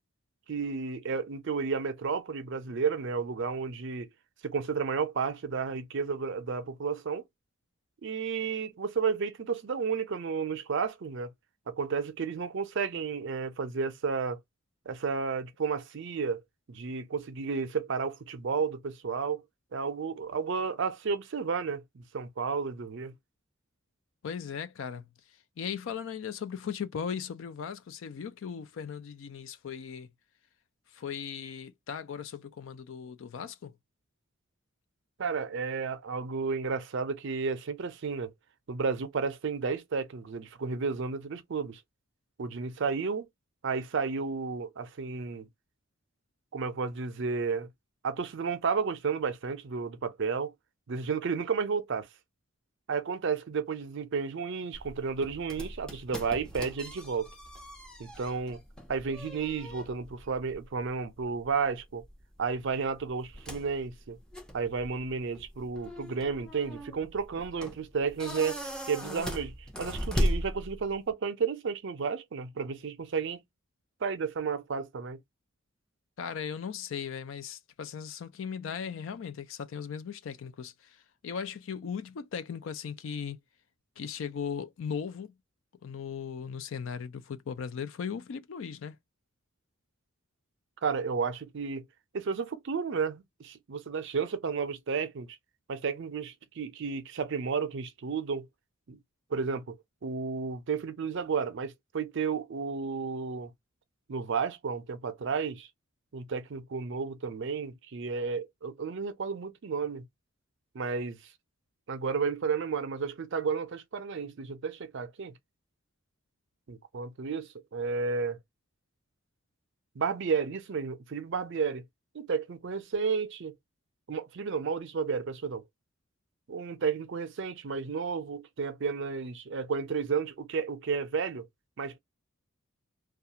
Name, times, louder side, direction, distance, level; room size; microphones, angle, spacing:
voice 1, 0.5-4.1 4.4-7.3 8.0-11.3 11.7-14.4 14.9-19.4 19.7-23.1 35.2-38.3 38.7-41.8 42.4-43.3 43.6-45.5 46.5-47.7 48.0-50.5 50.9-52.1 52.9-57.3 58.0-58.6 58.9-62.0 62.4-64.2 64.5-73.4 74.0-75.2 90.8-91.9 92.1-95.3 95.7-98.5 98.9-99.0 99.3-99.7 100.0-103.5 104.1-105.7 106.1-110.0 110.7-111.2 111.9-115.3 116.7-118.4 120.0-121.8 122.1-123.5 124.1-125.6 126.5-131.5 131.8-132.0, right 5 dB, 60° right, 0.5 m, -32 dB
voice 2, 24.2-25.1 25.6-30.1 30.9-33.7 76.2-83.4 84.0-85.3 85.8-88.9, left 7 dB, 65° left, 0.4 m, -38 dB
sound 1, 54.7-71.1, equal, 5° left, 0.5 m, -38 dB
2.4 x 2.3 x 2.7 m
head